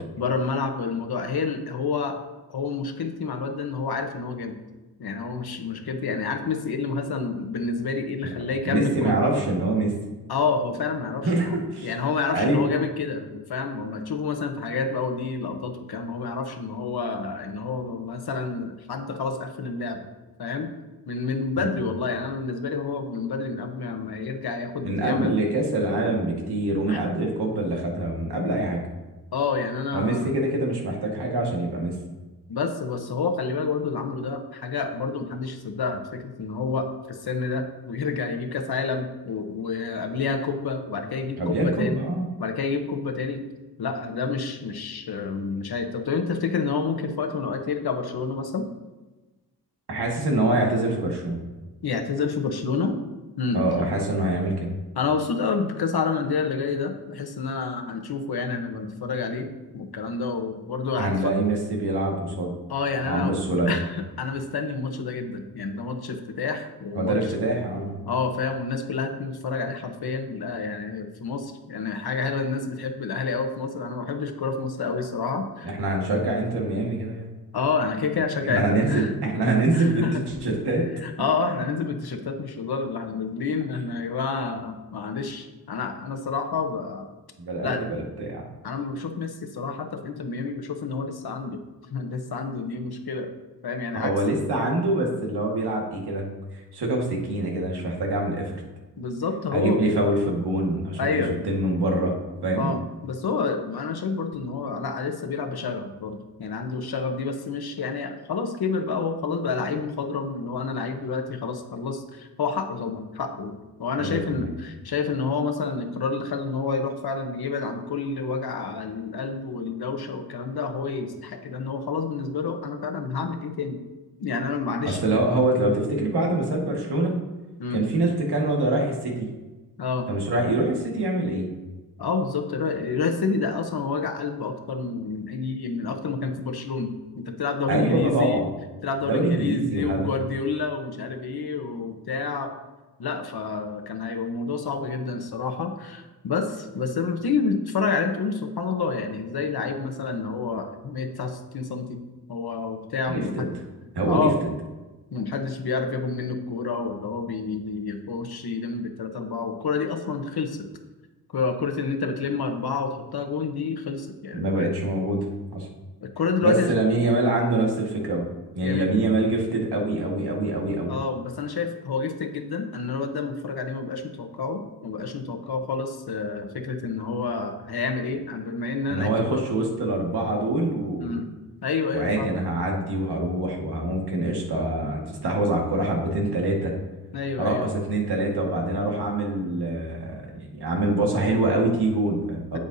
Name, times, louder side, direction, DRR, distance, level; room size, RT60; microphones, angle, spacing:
voice 1, 0.2-2.2 2.5-4.6 5.0-9.2 10.3-20.0 20.4-20.7 21.1-25.3 26.9-27.0 29.3-30.3 32.5-42.0 42.4-43.4 43.8-48.7 51.8-53.0 53.4-53.6 55.0-61.3 62.7-63.4 63.7-67.2 68.1-75.7 77.5-79.1 79.7-80.2 81.0-87.1 87.6-87.8 88.6-91.6 91.9-93.3 93.6-94.1 99.0-99.8 101.0-101.3 102.6-123.8 124.2-125.2 127.6-127.8 129.8-130.1 132.0-138.4 138.8-142.5 143.0-152.0 152.3-153.5 154.1-154.4 155.1-160.7 161.3-164.7 166.0-166.7 168.6-168.9 170.9-179.4 181.0-181.3 181.6-182.3 187.1-187.7, left 4 dB, 75° left, 6 dB, 1.0 m, -29 dB
voice 2, 8.7-9.9 11.2-11.9 12.3-12.7 21.6-21.7 24.8-28.8 29.9-31.9 41.4-42.3 49.9-51.4 53.5-54.7 61.0-62.6 63.0-63.8 66.9-68.1 75.6-77.3 78.5-80.9 87.4-88.5 93.9-96.3 96.7-98.5 99.5-101.0 101.4-102.2 102.4-102.7 114.0-114.5 124.9-127.1 127.7-129.3 130.1-131.5 137.7-138.5 139.0-140.1 153.1-153.5 153.9-154.3 164.3-165.3 165.5-165.7 166.4-168.2 168.6-170.9 178.9-181.1 181.9-186.7 187.4-192.6, right 2 dB, 85° right, 0 dB, 1.8 m, -25 dB
8.7 x 8.2 x 2.7 m, 1.1 s
wide cardioid pair, 85°, 38 cm